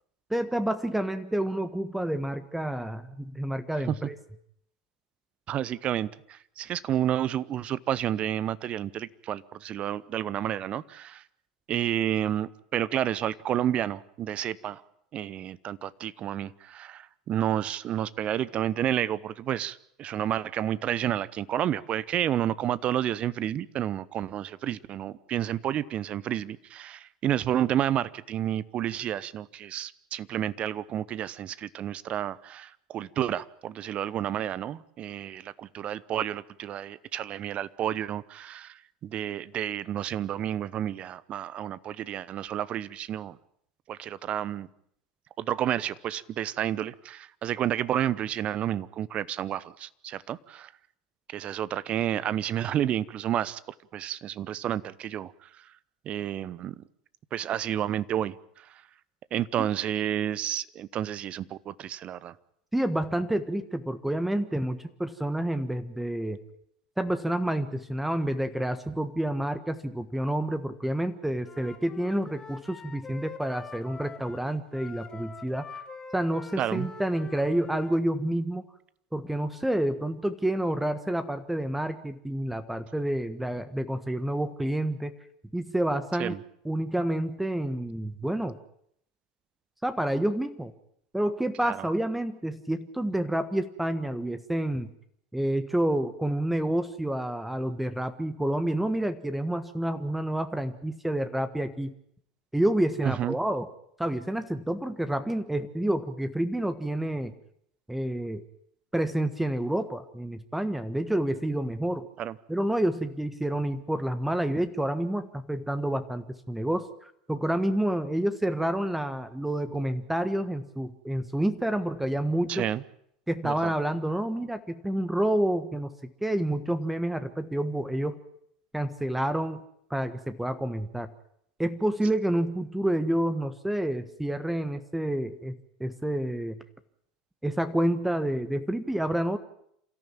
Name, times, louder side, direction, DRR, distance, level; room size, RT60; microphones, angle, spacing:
voice 1, 0.3-4.2 59.6-59.7 62.7-66.4 67.0-75.7 76.1-78.6 79.1-85.1 85.5-86.4 86.6-88.6 89.8-90.7 91.1-94.9 95.3-101.9 102.5-103.7 104.0-107.3 107.9-108.4 108.9-112.1 112.5-122.7 123.3-128.2 128.7-129.6 129.9-131.1 131.6-136.6 137.4-139.4, right 1 dB, 5° right, 11 dB, 1.4 m, -29 dB
voice 2, 5.5-11.2 11.7-14.8 15.1-43.4 43.9-44.7 45.4-50.7 51.3-53.6 53.9-55.3 55.6-55.7 56.0-56.8 57.3-58.8 59.3-62.3 76.6-76.9 86.2-86.4 91.6-91.9 103.0-103.4 112.2-112.4 122.5-122.8 123.4-123.7, right 11 dB, 40° right, 20 dB, 0.9 m, -30 dB
Wind instrument woodwind instrument, 71.4-78.0, left 4 dB, 25° left, 3.5 m, -45 dB
28.0 x 14.0 x 8.8 m, 0.70 s
hypercardioid pair, 80°, 3 cm